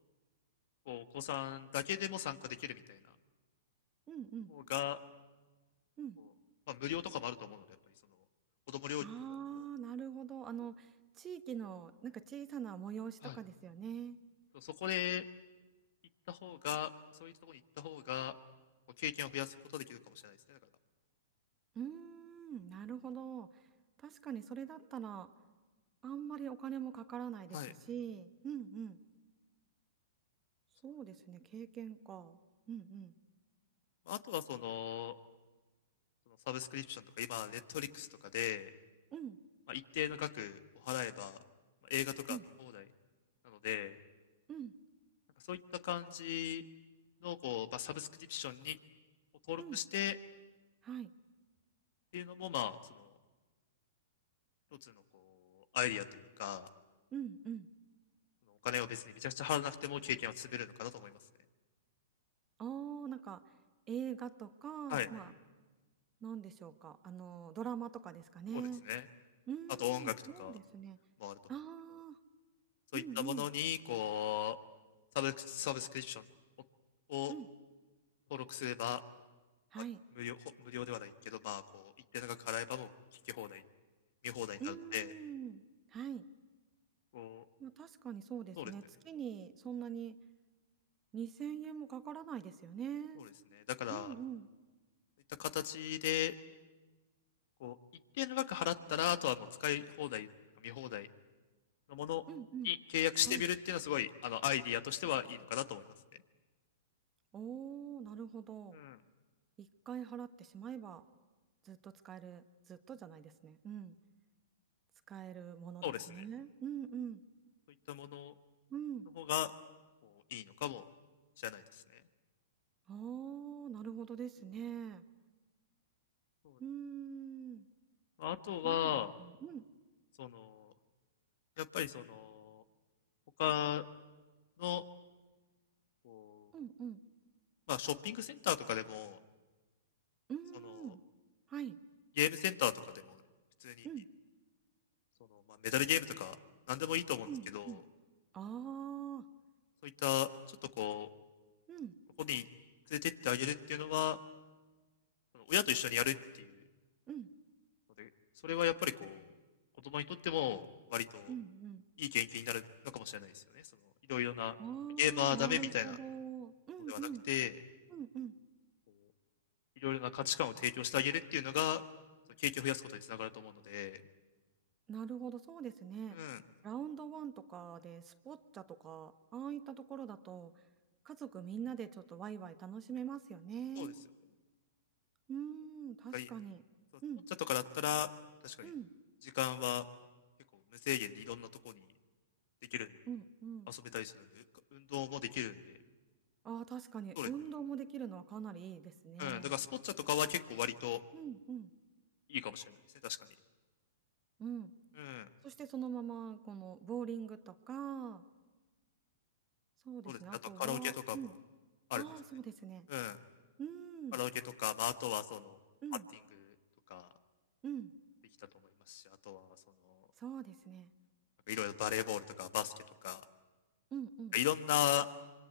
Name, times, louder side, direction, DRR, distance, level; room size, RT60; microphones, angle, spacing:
voice 1, 0.9-3.0 4.5-5.0 6.7-7.6 8.7-9.0 13.2-13.4 14.5-15.2 16.3-16.9 17.2-18.3 19.0-20.0 20.2-20.6 27.5-27.7 34.1-35.1 36.5-38.1 38.3-38.7 39.7-41.4 41.9-42.8 43.4-44.0 45.5-46.6 47.2-48.8 49.5-50.2 52.1-53.1 54.8-54.9 55.2-56.7 58.6-61.1 64.9-65.1 68.9-69.0 69.8-70.1 70.4-70.6 71.2-71.4 72.9-74.6 75.1-76.2 77.1-77.3 78.3-79.0 80.2-82.9 83.3-83.6 84.2-85.1 87.1-87.4 88.6-88.7 93.5-94.1 95.4-96.3 97.6-97.8 98.2-100.3 100.6-101.1 101.9-102.2 102.6-105.8 108.7-109.0 115.8-116.2 117.9-118.3 119.2-119.5 120.0-120.8 121.4-121.8 126.4-126.5 128.2-129.1 130.2-130.7 131.6-132.6 133.4-133.8 134.6-134.8 136.0-136.5 137.7-139.2 142.2-143.2 143.6-143.9 145.3-146.4 146.7-147.7 149.8-150.3 150.8-151.1 152.2-152.4 152.9-154.2 155.3-156.6 158.0-158.1 158.4-159.3 159.8-161.3 162.0-162.6 162.9-163.7 164.1-164.5 165.0-165.9 166.9-167.0 167.3-167.5 169.8-171.8 172.4-174.0 176.1-176.4 183.8-183.9 186.1-186.3 187.5-188.1 188.4-188.7 189.3-189.8 190.8-191.8 192.7-192.9 193.7-194.4 194.7-195.8 197.2-197.3 199.2-201.0 202.3-202.7 203.0-203.2 205.0-205.3 210.1-210.2 210.6-211.2 211.9-212.0 212.9-213.2 214.1-214.3 214.6-215.6 216.9-217.1 218.9-219.5 221.5-222.7 223.0-223.2 224.3-225.1, left 11 dB, 60° left, 12 dB, 1.3 m, -37 dB
voice 2, 4.1-4.5 6.0-6.2 9.0-14.2 21.7-23.6 24.0-25.3 26.0-29.0 30.8-32.4 32.7-33.1 39.1-39.4 42.3-42.4 44.5-44.7 49.6-49.8 50.8-51.1 57.1-57.7 62.6-63.4 63.9-65.3 66.2-68.8 69.5-71.0 71.5-72.2 72.9-73.5 77.3-77.5 79.7-80.0 84.6-85.6 85.9-86.2 87.6-90.2 91.1-93.2 93.9-94.5 102.3-102.7 103.3-103.4 107.3-108.8 109.6-111.0 111.6-114.0 115.1-117.2 118.7-119.1 122.9-125.0 126.6-127.7 128.6-129.6 136.5-137.0 140.3-141.0 141.5-141.8 143.8-144.1 147.3-147.8 148.3-149.3 151.7-151.9 157.1-157.3 161.3-161.8 164.6-167.2 167.9-168.3 174.9-176.2 176.6-180.6 181.0-184.0 185.3-186.6 187.0-187.2 188.6-188.9 193.1-193.7 196.4-199.6 201.1-201.7 204.4-204.7 205.4-208.3 209.8-211.3 211.9-212.9 213.6-214.2 215.8-216.1 217.6-217.9 220.2-220.9 223.9-224.4, right 8 dB, 25° right, 11 dB, 1.2 m, -44 dB
25.5 x 23.0 x 9.5 m, 1.2 s
hypercardioid pair, 125°, 0 cm